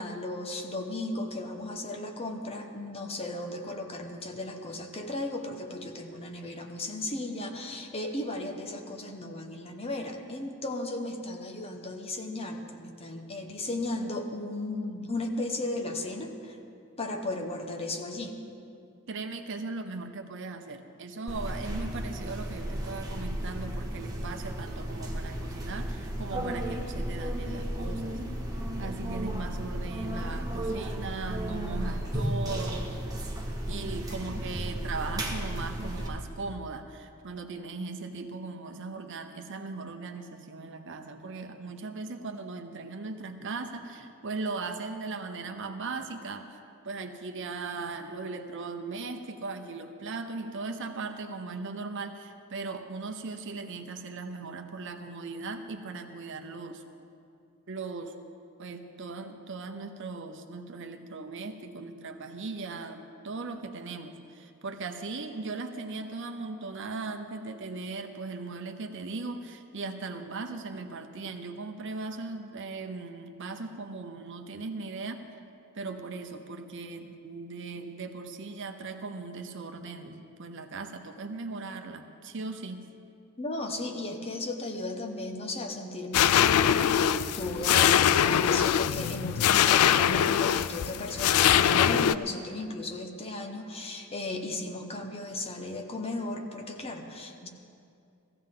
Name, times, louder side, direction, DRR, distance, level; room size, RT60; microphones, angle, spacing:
voice 1, 0.0-16.6 17.0-18.4 83.4-97.5, left 2 dB, 25° left, 3 dB, 1.0 m, -35 dB
voice 2, 19.1-28.2 28.8-33.0 33.7-46.6 46.8-56.8 57.7-58.2 58.6-75.2 75.7-82.9, right 3 dB, 55° right, 6 dB, 0.8 m, -38 dB
sound 1, 21.3-36.1, right 1 dB, 15° right, 1.3 m, -34 dB
sound 2, 86.1-92.1, left 9 dB, 85° left, 0.3 m, -23 dB
17.5 x 15.0 x 3.8 m, 2.5 s
head